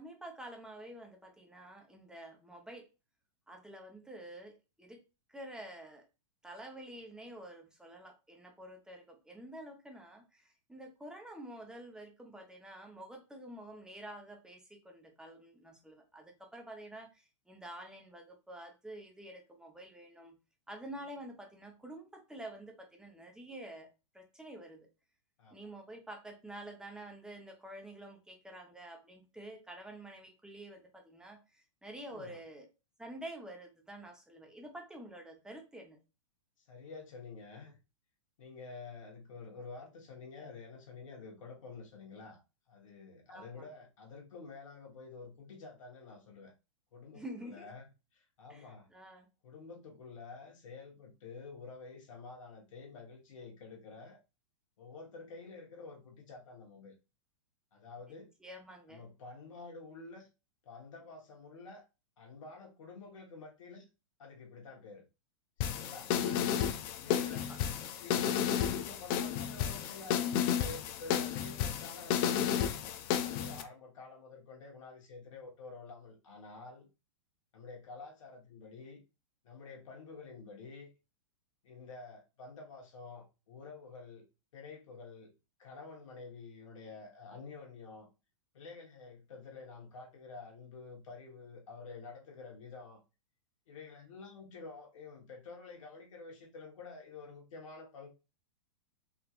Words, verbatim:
சமீப காலமாவே வந்து பார்த்தீங்கன்னா, இந்த மொபைல் அதில வந்து இருக்கிற தலைவலின்னே ஒரு சொல்லலாம். என்ன பொறுத்தவரைக்கும். எந்த அளவுக்குன்னா, இந்த கொரோனா முதல் வரைக்கும் பார்த்தீங்கன்னா, முகத்துக்கு முகம் நேராக பேசிக்கொண்ட காலம் நான் சொல்லுவேன். அதுக்கப்புறம் பார்த்தீங்கன்னா, இந்த ஆன்லைன் வகுப்பு அது இது எனக்கு மொபைல் வேணும். அதனாலே வந்து பார்த்தீங்கன்னா, குடும்பத்தில வந்து பார்த்தீங்கன்னா, நெறைய பிரச்சனை வருது. "நீ ஆமா. மொபைல் பார்க்கறதுனால தானே வந்து இந்த குழந்தைகளும் கேட்கறாங்க" அப்படின்ட்டு கணவன் மனைவிக்குள்ளேயே வந்து பார்த்தீங்கன்னா, நெறைய ஒரு ஆமா. சண்டை வருது தான் நான் சொல்லுவேன். இத பத்தி உங்களோட கருத்து என்னது? சரியா சொன்னீங்க. நீங்க அதுக்கு ஒரு ஒரு வார்த்தை சொன்னீங்க. அது என்ன சொன்னீங்க? அது குழப்பம்னு சொன்னீங்களா? அது அத ஆமா. விட அதற்கும் மேலாக போய் இது ஒரு குட்டிச்சாத்தான்னு நான் சொல்லுவேன். குடும்பத்துக்குள்ள ஆமா. ஆ. குடும்பத்துக்குள்ள செயல்பட்டு உறவை, சமாதானத்தை, மகிழ்ச்சியை கெடுக்கிற ஒவ்வொருத்தர் கையில இருக்கிற ஒரு குட்டிச்சாத்தான் இந்த மொபைல். அதாவது நிச்சயமாங்க. நம்ம பண்பாடு உள்ள, பந்தபாசம் உள்ள, அன்பான குடும்பங்களுக்கு மத்தியில அதுக்கு இப்படித்தான் பேரு. சரிங்களா? நிச்சயமா. இது நீங்க பண்பாட்டு சில ஒரு ரெடிமேட்ஸான அது ஆரம்ப காலம் முதற்கொண்டே குணாதிசயத்திலே ஒட்டு வரவில்லாமல். ஆனால், நம்முடைய கலாச்சாரத்தின்படி, நம்முடைய பண்புகளின்படி, இந்த பந்தபாசம், உறவுகள், பிணைப்புகள், கணவன் மனைவியினுடைய அந்யோன்யம், பிள்ளைகளிடத்திலே நாம் காட்டுகிற அன்பு, பரிவு, அவர்களை நடத்துகிற விதம், இவைகள் எல்லாவற்றிலும் இவன் பெற்றோர்களை கவனிக்கிற விஷயத்திலும் கூட இது ஒரு முக்கியமான பங்கு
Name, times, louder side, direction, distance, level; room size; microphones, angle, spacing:
voice 1, 0.0-2.9 3.5-5.0 5.3-6.1 6.4-20.4 20.7-23.9 24.1-24.9 25.5-32.7 33.0-36.0 43.3-43.7 47.1-47.7 48.5-49.3 58.4-59.0 67.1-67.6, right 1 dB, 5° right, 0.8 m, -49 dB
voice 2, 36.7-37.8 38.4-42.4 42.7-46.5 46.9-47.9 48.1-48.9 49.4-54.2 54.8-56.9 57.7-58.3 58.9-60.3 60.6-61.8 62.2-63.9 64.2-65.0 65.7-66.1 67.0-72.9 73.2-76.9 77.5-79.0 79.4-80.9 81.6-84.2 84.5-85.3 85.6-88.1 88.5-93.0 93.7-98.1, left 4 dB, 75° left, 1.3 m, -49 dB
sound 1, 65.6-73.6, left 9 dB, 45° left, 0.5 m, -32 dB
3.6 x 2.8 x 2.4 m
hypercardioid pair, 125°, 17 cm